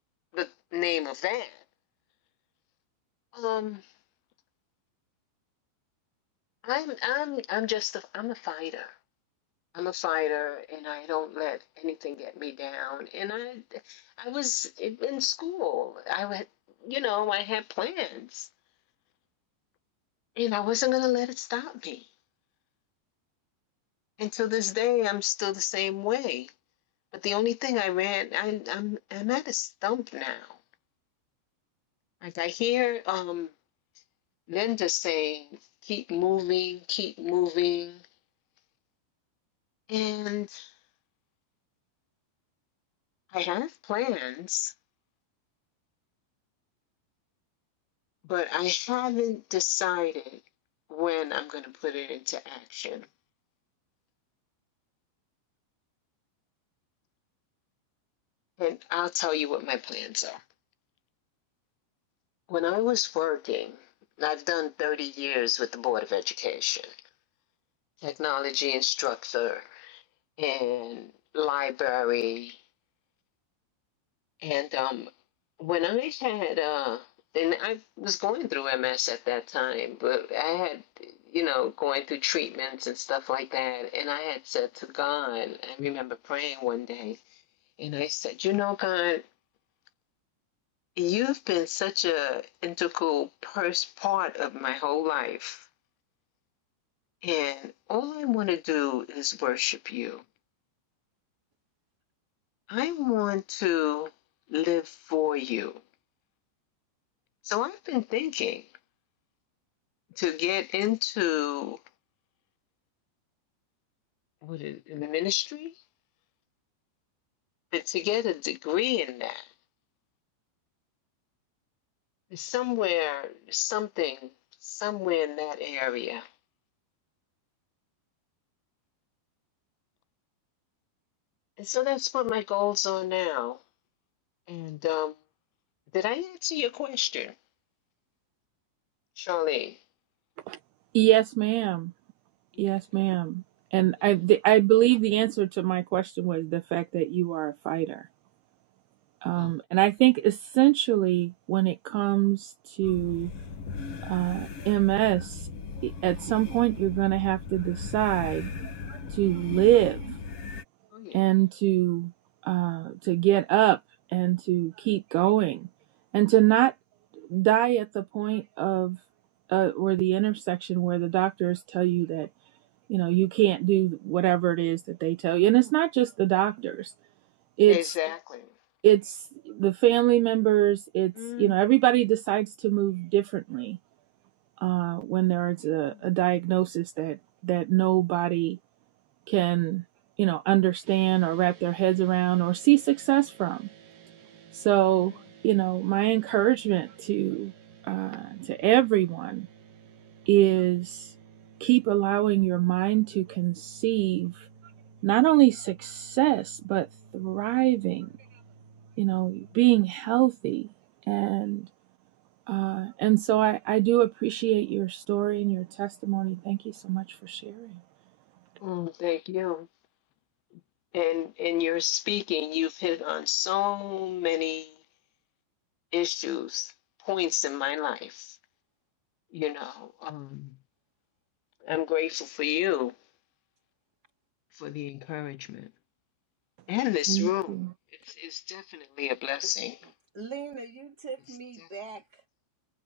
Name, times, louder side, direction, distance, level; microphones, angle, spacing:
voice 1, 0.3-1.6 3.3-3.8 6.6-9.0 9.7-16.5 16.8-18.5 20.4-22.1 24.2-26.5 27.1-30.6 32.2-33.5 34.5-38.0 39.9-40.7 43.3-44.7 48.3-50.4 50.9-53.1 58.6-60.4 62.5-63.8 64.2-67.0 68.0-70.0 70.4-72.6 74.4-75.1 75.6-77.1 77.3-87.2 87.8-89.3 91.0-95.6 97.2-100.2 102.7-104.1 104.5-105.8 107.4-108.7 110.2-111.8 114.4-115.7 117.7-119.5 122.3-124.3 124.6-126.3 131.6-133.6 134.5-135.2 135.9-137.3 139.2-139.8 142.6-142.8 149.4-149.5 160.9-161.2 177.7-178.5 181.2-181.5 185.9-186.1 195.0-195.1 218.6-219.7 220.9-224.8 225.9-226.7 227.0-228.4 229.3-230.6 231.6-233.0 234.6-235.7 236.7-237.6 238.1-239.8, left 15 dB, 85° left, 3.1 m, -29 dB
voice 2, 140.9-141.9 142.6-143.4 143.7-148.1 149.2-153.3 154.0-155.5 155.8-158.5 158.9-160.2 161.1-162.1 162.4-163.8 164.1-165.7 166.1-166.7 167.3-169.0 169.5-172.3 172.9-176.9 177.6-177.8 178.8-181.1 181.4-183.8 184.6-187.2 187.4-188.6 189.3-189.8 190.2-193.7 194.5-195.1 195.4-197.5 197.9-199.5 200.3-201.1 201.6-204.5 205.0-206.9 207.1-208.1 209.0-210.7 211.1-211.7 212.5-217.8 237.1-237.7, right 16 dB, 85° right, 2.4 m, -24 dB
sound 1, 152.8-160.6, left 5 dB, 70° left, 1.4 m, -37 dB
sound 2, 190.8-209.6, right 6 dB, 55° right, 3.1 m, -53 dB
voice 3, 239.8-242.2, right 5 dB, 25° right, 2.7 m, -41 dB
omnidirectional pair, 5.2 m